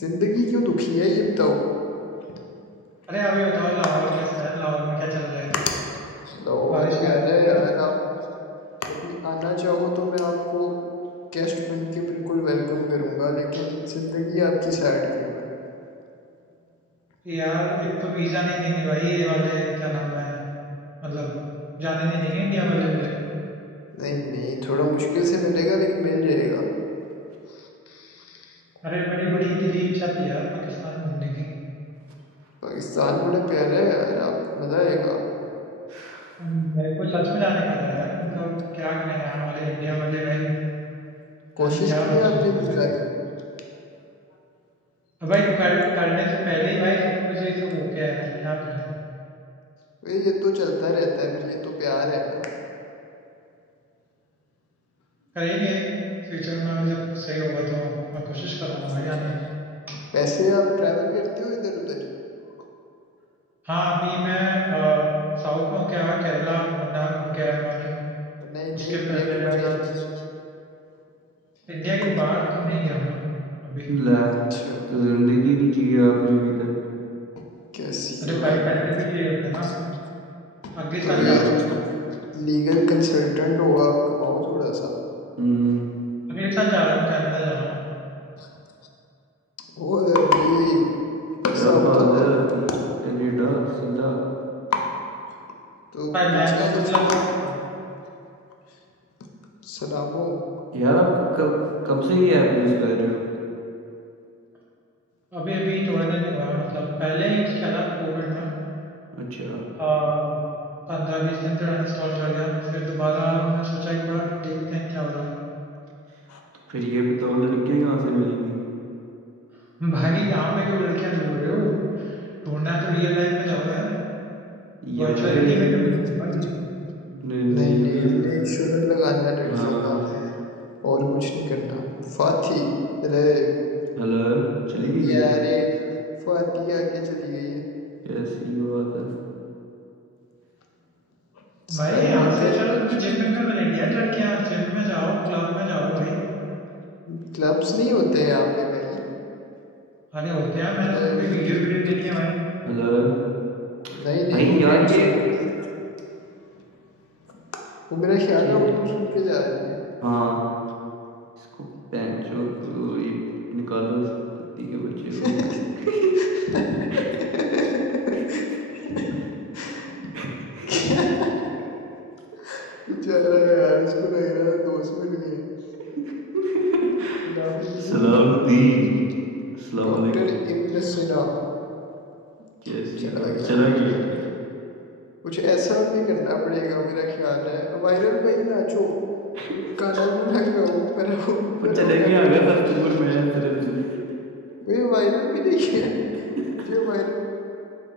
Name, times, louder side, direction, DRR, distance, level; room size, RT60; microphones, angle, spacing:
voice 1, 0.0-1.6 5.5-5.6 6.3-7.9 8.8-10.7 11.3-15.4 24.0-26.6 27.9-28.1 32.6-35.2 41.6-43.1 50.0-52.4 60.1-62.0 68.4-70.0 74.5-74.8 77.4-77.5 77.7-78.6 79.6-79.7 80.6-80.7 81.0-81.5 82.3-84.9 88.4-88.5 89.8-90.9 91.4-92.3 94.7-94.8 95.9-96.1 96.5-97.2 99.6-100.4 116.3-116.4 125.4-126.0 126.3-126.6 127.5-130.3 130.8-131.8 132.1-132.7 133.0-133.5 134.8-135.8 136.3-137.6 141.7-142.6 147.1-149.0 150.8-151.6 153.9-155.3 155.6-155.7 157.9-159.8 165.1-165.6 166.5-167.0 167.3-167.7 168.1-168.5 168.7-169.2 169.5-169.9 170.7-171.3 172.4-175.4 177.3-178.0 179.8-181.3 183.0-183.6 185.2-188.9 189.5-192.6 194.7-195.9 196.6-197.1, left 2 dB, 90° left, 2 dB, 0.4 m, -23 dB
voice 2, 3.1-5.5 6.7-7.6 17.2-20.4 21.0-21.4 21.8-23.1 28.8-31.5 36.4-40.5 41.6-42.7 45.2-48.9 55.3-55.8 56.3-59.4 59.9-60.0 63.6-65.1 65.4-67.9 68.7-69.8 71.7-73.2 73.6-73.9 78.2-79.7 80.8-81.6 86.3-87.8 96.1-97.0 97.4-97.6 105.3-108.5 109.8-110.4 110.9-115.3 119.8-122.2 122.4-124.0 125.0-126.5 141.7-146.2 150.1-152.3, equal, 10° right, -6 dB, 0.6 m, -24 dB
voice 3, 35.9-36.2 73.9-74.4 74.9-76.7 81.1-81.8 85.4-85.8 91.5-92.7 93.1-94.2 100.7-101.5 101.8-103.2 109.2-109.6 116.7-118.6 124.9-125.6 126.6-126.7 127.1-128.2 129.4-130.0 134.0-134.5 134.7-135.3 138.0-139.1 152.7-153.2 153.9-154.0 154.3-155.1 158.4-158.7 160.0-160.4 161.9-163.1 163.5-164.0 164.6-165.3 165.9-166.2 166.9-167.0 170.1-170.3 170.5-170.7 172.6-172.7 175.7-177.3 177.8-178.9 179.2-180.2 182.7-184.3 189.3-189.5 191.6-194.0 196.3-196.7, right 1 dB, 75° right, 0 dB, 0.5 m, -22 dB
3.7 x 2.2 x 3.6 m, 2.5 s
head